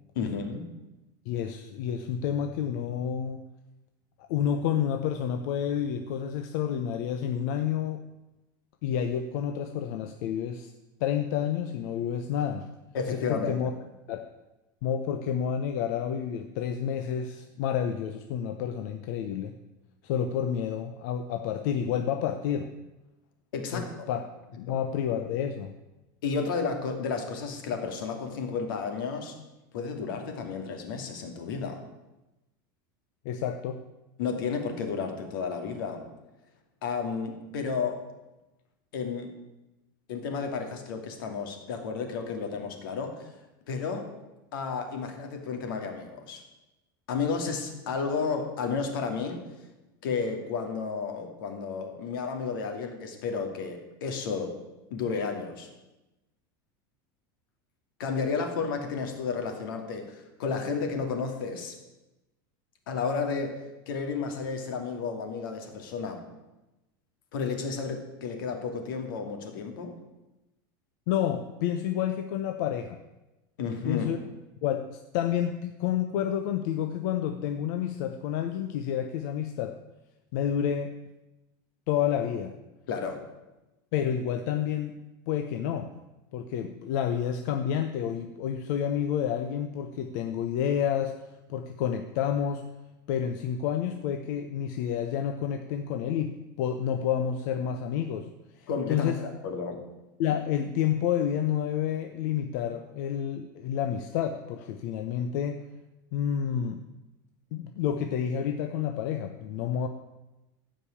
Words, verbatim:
Ujú. Y es, y es un tema que uno, uno con una persona puede vivir cosas extraordinarias en un año y hay con otras personas que vives treinta años y no vives nada. Entonces, ¿por qué me voy Efectivamente. a negar, mo- por qué me voy a negar a vivir tres meses maravillosos con una persona increíble solo por miedo a, a partir? Igual va a partir. Entonces, Exacto. ¿para qué me voy a privar de eso? Y otra de, la co- de las cosas es que la persona con cincuenta años puede durarte también tres meses en tu vida. Exacto. No tiene por qué durarte toda la vida. Am, pero en, en tema de parejas creo que estamos de acuerdo y creo que lo tenemos claro. Pero ah, imagínate tú en tema de amigos. Amigos es algo, al menos para mí, que cuando, cuando me hago amigo de alguien, espero que eso dure años. ¿Cambiaría la forma que tienes tú de relacionarte con la gente que no conoces a la hora de querer ir más allá de ser amigo o amiga de esa persona por el hecho de saber que le queda poco tiempo o mucho tiempo? No, pienso igual que con la pareja. Ujú. Pienso igual. También concuerdo contigo que cuando tengo una amistad con alguien, quisiera que esa amistad me dure toda la vida. Claro, Pero igual también puede que no, porque la vida es cambiante. Hoy, hoy soy amigo de alguien porque tengo ideas, porque conectamos, pero en cinco años puede que mis ideas ya no conecten con él y po- no podamos ser más amigos. completamente de Entonces, acuerdo. la- el tiempo de vida no debe limitar el- la amistad, porque finalmente, mm, lo que te dije ahorita con la pareja, no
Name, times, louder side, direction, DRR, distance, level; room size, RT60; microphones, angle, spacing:
voice 1, 0.1-0.6 12.9-13.5 23.5-24.1 24.7-24.8 26.2-29.4 29.7-31.8 34.2-36.0 36.8-38.0 38.9-39.3 40.1-43.3 43.7-44.1 44.5-46.4 47.1-49.4 50.0-54.6 54.9-55.7 58.0-61.7 62.9-66.2 67.3-70.0 73.6-74.1 82.9-83.2 98.7-99.8, left 5 dB, 80° left, 4 dB, 2.5 m, -32 dB
voice 2, 1.3-3.4 4.3-8.1 8.8-10.7 11.0-12.7 13.1-13.7 14.1-14.3 14.8-19.5 20.0-22.7 23.7-24.2 24.6-25.7 33.2-33.8 71.1-73.0 73.8-74.2 74.6-79.8 80.3-80.9 81.9-82.5 83.9-85.9 86.3-91.2 91.5-92.7 93.1-98.3 98.6-99.2 100.2-105.7 106.1-106.8 107.5-109.9, left 9 dB, 55° left, 6 dB, 0.8 m, -29 dB
15.5 x 5.4 x 8.5 m, 1.0 s
supercardioid pair, 170°, 11 cm